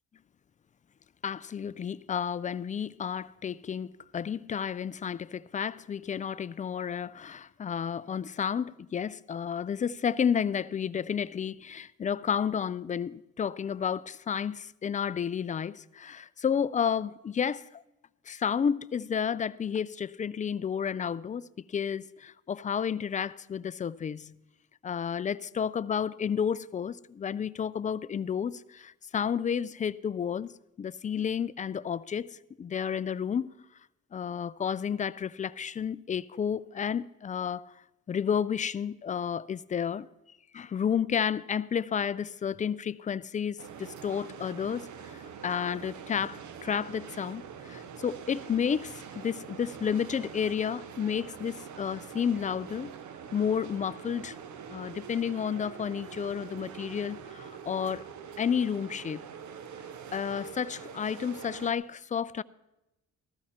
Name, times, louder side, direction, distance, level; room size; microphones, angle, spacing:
voice 1, 1.2-17.8 18.3-21.4 21.7-24.3 24.8-30.5 30.8-33.5 34.1-37.7 38.1-40.1 40.5-44.9 45.1-52.9 53.3-54.4 54.7-58.1 58.4-59.2 60.1-62.4, left 7 dB, 25° left, 0.4 m, -31 dB
sound 1, 43.6-61.7, right 7 dB, 75° right, 1.0 m, -44 dB
14.5 x 13.5 x 4.3 m
cardioid pair, 90°, 30 cm